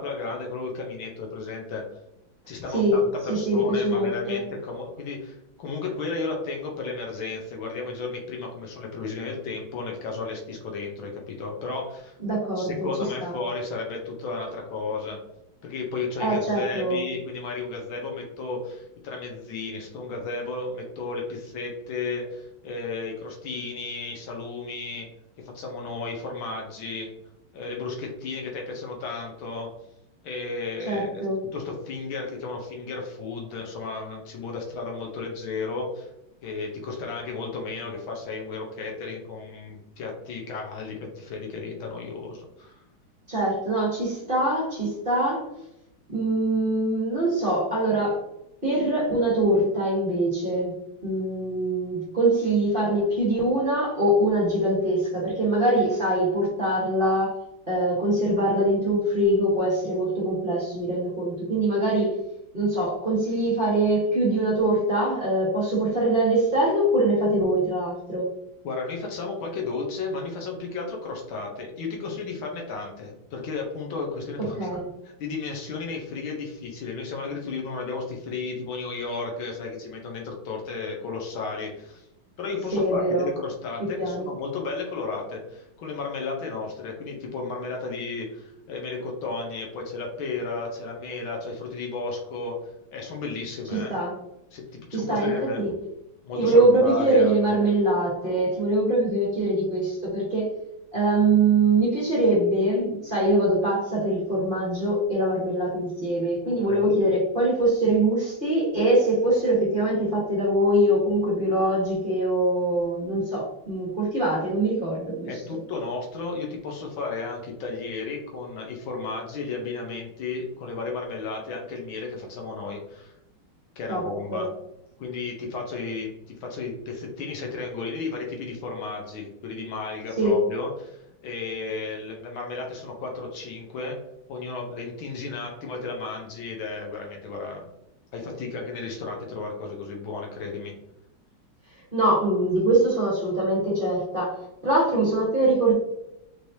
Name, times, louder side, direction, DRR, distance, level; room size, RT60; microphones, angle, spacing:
voice 1, 0.0-1.8 2.5-12.2 12.6-15.2 15.6-25.1 25.4-27.1 27.5-29.7 30.2-31.2 31.5-36.1 36.4-42.8 68.6-82.1 82.4-92.6 92.9-94.0 94.5-95.6 96.2-97.6 106.5-107.0 115.3-123.1 123.8-124.5 125.0-134.0 134.3-137.7 138.1-140.7, left 4 dB, 75° left, 1 dB, 1.6 m, -33 dB
voice 2, 3.3-4.4 12.2-12.9 13.2-13.3 16.2-17.0 30.8-31.4 43.3-45.5 46.1-48.2 48.6-50.7 51.0-62.1 62.5-68.3 74.6-74.9 82.7-83.3 84.0-84.3 93.7-94.1 94.9-95.7 96.3-100.5 100.9-115.6 123.9-124.4 130.2-130.4 141.9-145.7, right 1 dB, 30° right, -6 dB, 1.4 m, -23 dB
4.6 x 3.2 x 2.7 m, 0.83 s
omnidirectional pair, 2.3 m